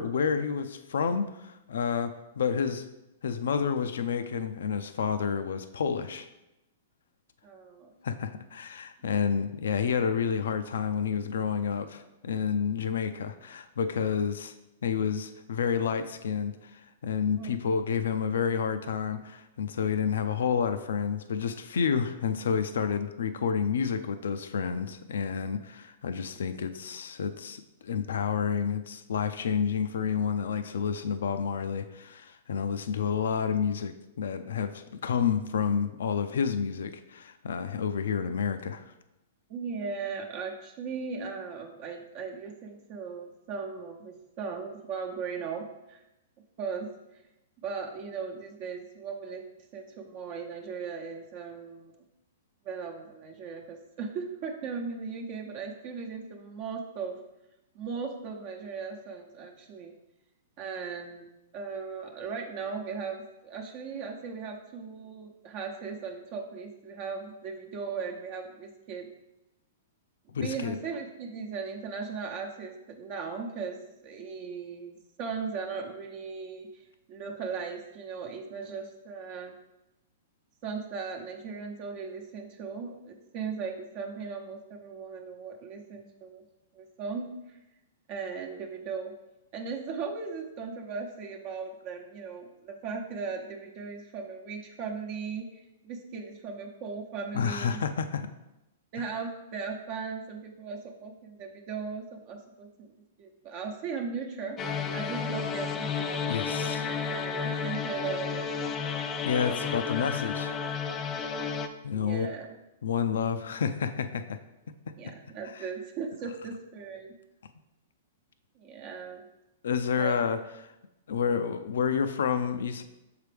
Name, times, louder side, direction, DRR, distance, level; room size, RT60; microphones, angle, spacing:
voice 1, 0.0-2.8 3.2-6.3 8.0-14.5 14.8-38.8 70.3-70.8 97.3-98.3 106.2-107.0 109.0-110.6 111.1-111.2 111.8-112.3 112.8-114.4 115.5-115.6 119.6-120.4 121.1-122.8, left 7 dB, 80° left, 10 dB, 0.4 m, -29 dB
voice 2, 7.4-7.9 17.4-17.6 39.5-46.0 46.6-46.9 47.6-49.4 49.7-51.9 52.6-57.2 57.7-59.9 60.6-61.3 61.5-69.1 70.3-79.5 80.6-86.4 86.7-87.6 88.1-89.1 89.5-97.8 98.9-104.6 104.9-106.1 107.1-108.4 111.9-112.5 115.0-117.1 118.6-119.2 120.0-120.2, right 5 dB, 45° right, 1 dB, 0.8 m, -38 dB
sound 1, 104.6-111.7, left 6 dB, 25° left, 0.5 m, -32 dB
6.6 x 4.8 x 3.4 m, 0.93 s
hypercardioid pair, 130°, 0 cm